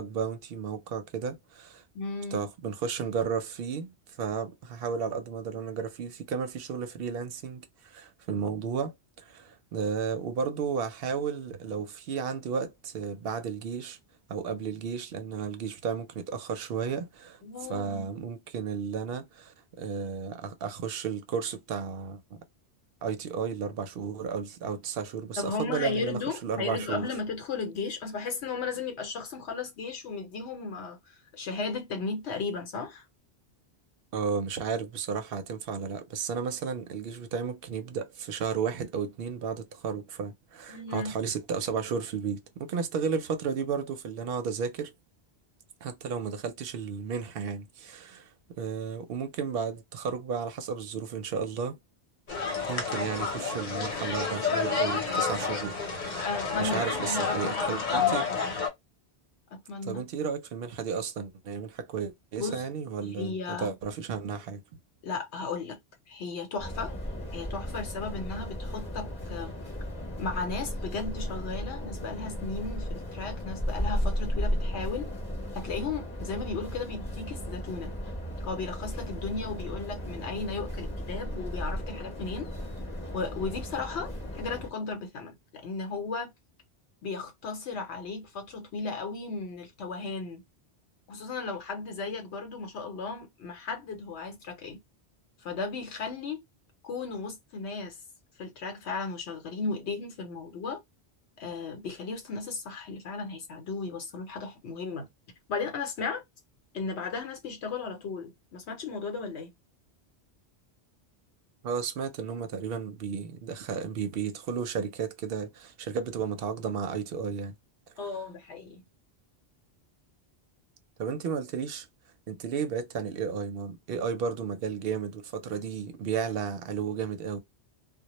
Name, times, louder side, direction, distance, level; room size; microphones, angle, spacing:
voice 1, 0.0-1.8 2.3-14.0 14.3-17.4 17.7-22.4 23.0-27.1 34.1-44.9 45.8-48.3 48.6-51.8 52.7-56.2 56.6-58.3 59.8-64.6 111.6-117.5 121.0-121.9 122.3-127.4, right 6 dB, 65° right, 0.7 m, -33 dB
voice 2, 1.9-2.4 17.4-18.1 25.4-33.0 40.7-41.1 56.2-58.5 59.5-60.0 62.4-62.7 63.0-63.7 65.0-65.8 66.1-66.9 67.3-69.5 70.2-75.1 75.5-77.9 78.4-82.5 83.1-86.3 87.0-90.4 91.1-94.8 95.4-96.4 96.8-97.9 98.4-100.8 101.4-105.1 105.5-106.2 106.7-109.5 118.0-118.8, left 4 dB, 80° left, 1.0 m, -35 dB
sound 1, 52.3-58.7, left 5 dB, 50° left, 0.8 m, -30 dB
sound 2, 66.6-84.7, equal, 5° left, 0.8 m, -35 dB
2.1 x 2.1 x 2.8 m
omnidirectional pair, 1.1 m